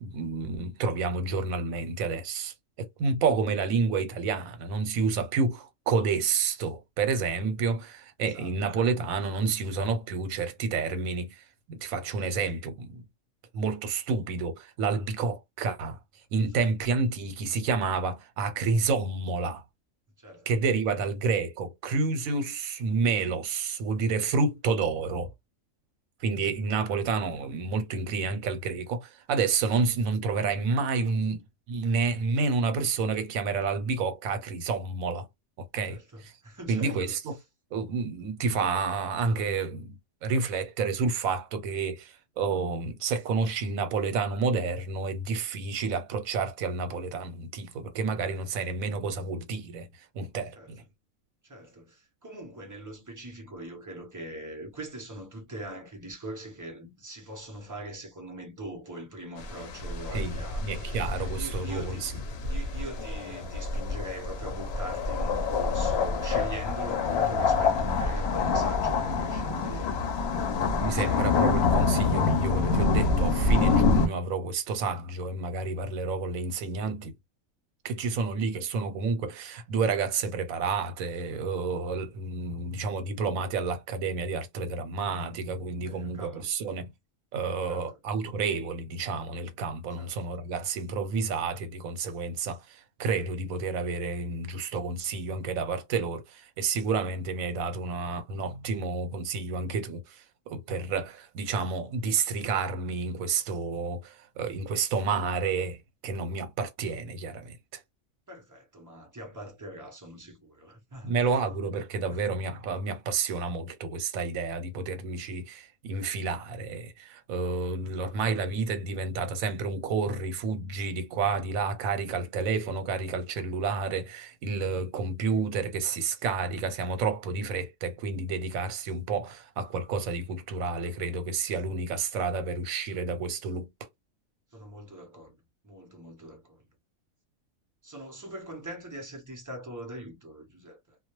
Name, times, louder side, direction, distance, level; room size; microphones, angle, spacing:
voice 1, 0.0-13.0 13.5-16.0 16.3-19.6 20.5-25.3 26.2-31.4 31.7-35.3 35.6-36.3 36.7-37.4 37.7-49.9 50.1-50.8 60.1-62.1 70.8-77.1 77.8-86.9 87.3-105.8 106.0-107.8 111.0-133.7, right 4 dB, 85° right, 1.1 m, -30 dB
voice 2, 8.3-8.7 20.2-20.5 35.9-37.2 50.6-50.8 51.4-62.2 62.5-71.2 85.8-86.5 87.7-88.0 90.0-90.3 108.3-111.2 112.1-112.2 134.5-135.4 135.6-136.6 137.8-141.0, right 1 dB, 20° right, 0.5 m, -42 dB
sound 1, 59.4-74.1, left 4 dB, 60° left, 0.7 m, -26 dB
2.2 x 2.2 x 2.9 m
omnidirectional pair, 1.4 m